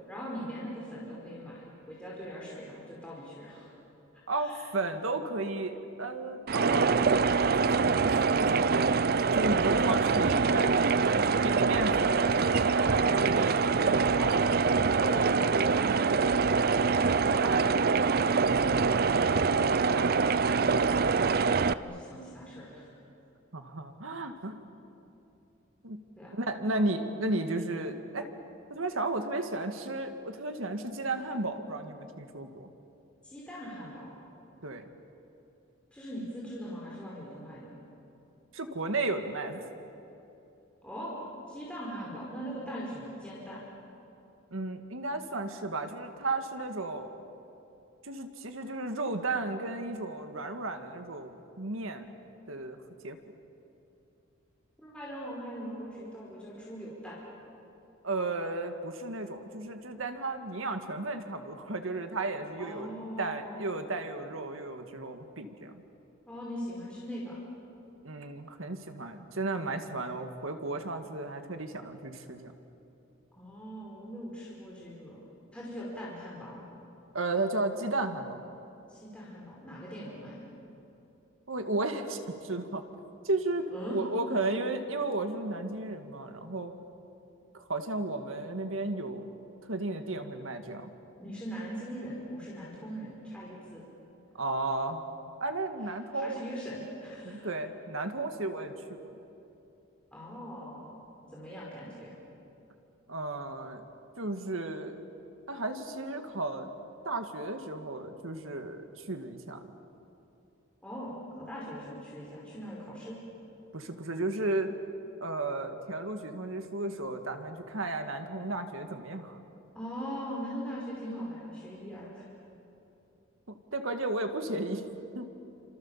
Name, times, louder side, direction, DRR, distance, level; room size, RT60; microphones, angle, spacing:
voice 1, 0.1-3.7 4.4-4.7 12.9-13.2 14.1-14.4 15.0-16.4 18.7-22.9 26.2-26.4 26.7-26.9 33.2-34.2 35.9-37.7 40.8-41.2 41.5-43.6 54.8-57.2 62.6-63.8 66.3-67.4 73.3-75.2 75.5-76.6 78.9-80.4 83.7-84.0 91.2-93.8 96.1-97.5 100.1-102.1 110.8-113.2 119.7-122.3, equal, 5° left, -6 dB, 5.0 m, -41 dB
voice 2, 4.3-6.9 7.5-9.0 9.3-14.2 17.3-18.0 23.5-24.6 25.8-26.0 26.3-28.3 28.7-32.7 34.6-34.9 38.5-39.6 44.5-47.1 48.0-52.1 52.5-52.8 53.0-53.2 58.0-62.9 63.2-65.8 68.0-72.5 77.1-78.4 81.5-82.8 83.2-86.7 87.5-89.3 89.6-90.9 94.3-95.0 95.4-96.4 97.2-99.1 103.1-103.8 104.2-105.0 105.5-106.7 107.0-109.6 113.7-114.7 115.2-119.4 123.7-124.9 125.2-125.3, right 2 dB, 80° right, 6 dB, 2.0 m, -34 dB
sound 1, 6.5-21.7, right 4 dB, 50° right, 0.6 m, -25 dB
30.0 x 26.5 x 7.4 m, 2.8 s
head